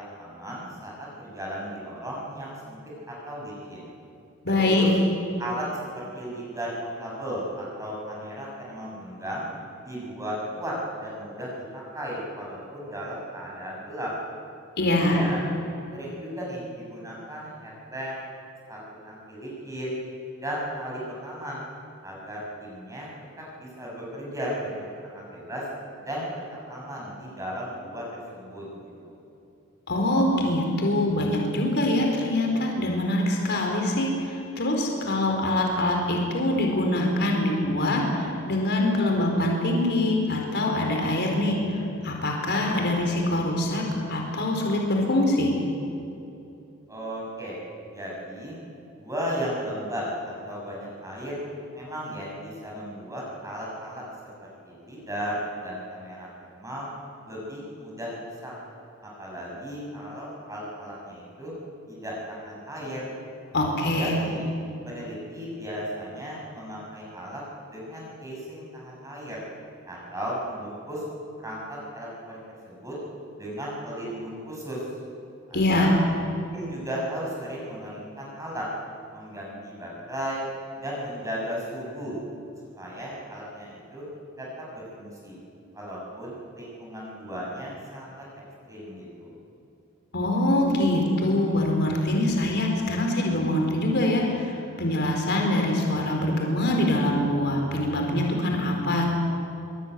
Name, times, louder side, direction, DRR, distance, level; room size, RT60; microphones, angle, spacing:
voice 1, 0.2-2.8 3.1-3.9 4.5-4.9 5.4-9.5 9.8-14.1 14.9-15.4 15.9-18.2 18.7-20.0 20.4-21.7 22.0-23.1 23.4-25.6 26.0-26.3 26.7-28.0 28.3-29.2 46.9-47.6 47.9-48.6 48.9-51.4 51.7-54.0 54.4-56.9 57.2-58.5 59.0-61.5 61.9-63.1 63.9-64.5 64.8-67.4 67.7-69.4 69.9-71.0 71.4-72.4 72.7-72.9 73.4-74.8 75.5-76.0 76.5-78.6 79.1-80.4 80.8-82.2 82.8-84.0 84.4-84.5 84.7-85.4 85.7-88.2 88.7-89.5, equal, 15° right, -4 dB, 6.8 m, -35 dB
voice 2, 4.4-4.9 14.8-15.2 29.9-45.5 63.5-64.1 75.5-75.9 90.1-99.1, left 1 dB, 55° left, 1 dB, 4.5 m, -24 dB
23.5 x 21.5 x 9.5 m, 2.8 s
head